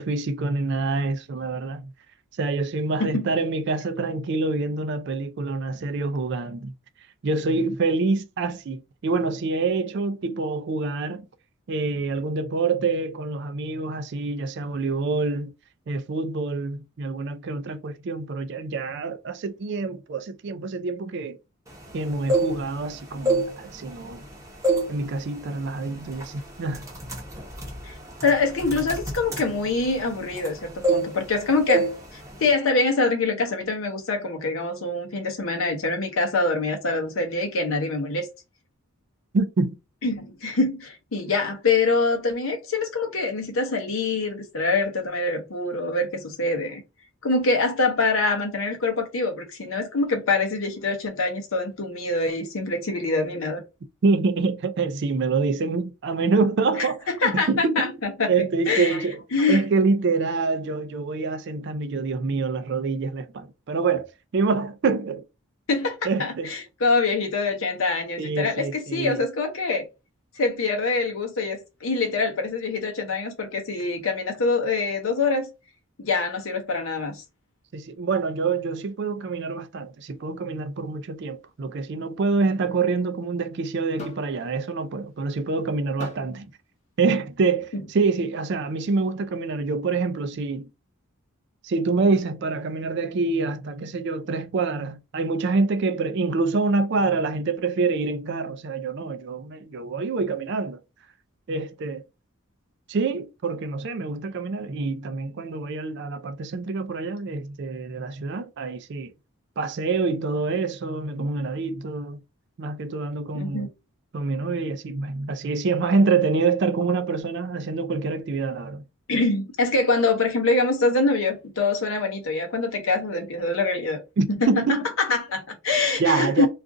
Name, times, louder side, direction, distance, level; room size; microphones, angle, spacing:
voice 1, 0.0-1.9 2.4-6.7 7.2-11.2 11.7-15.5 15.9-21.4 21.9-24.2 24.9-26.8 39.3-39.8 54.0-57.9 58.3-59.2 59.5-64.1 64.3-65.2 66.0-66.5 68.2-69.2 77.7-86.5 87.0-90.7 91.6-100.8 101.5-102.0 102.9-109.1 109.6-112.2 112.6-113.7 114.1-118.8 124.2-124.9 126.0-126.5, right 4 dB, 55° right, 0.4 m, -26 dB
sound 1, 22.1-22.8 23.2-24.3 24.6-25.0 25.4-25.6 26.2-26.4 26.7-30.5 30.8-31.4 31.7-32.0 32.3-32.5, right 2 dB, 15° right, 0.8 m, -25 dB
voice 2, 28.2-38.3 40.0-46.8 47.2-53.6 56.8-56.9 57.2-58.3 58.7-59.0 59.3-59.6 65.7-69.9 70.4-75.5 76.0-77.2 87.7-87.8 113.3-113.7 119.1-124.0 124.3-126.5, left 3 dB, 70° left, 0.7 m, -25 dB
sound 2, 84.0-84.3 86.0-86.3 87.4-87.5, left 1 dB, 30° left, 0.8 m, -40 dB
2.4 x 2.4 x 3.7 m
head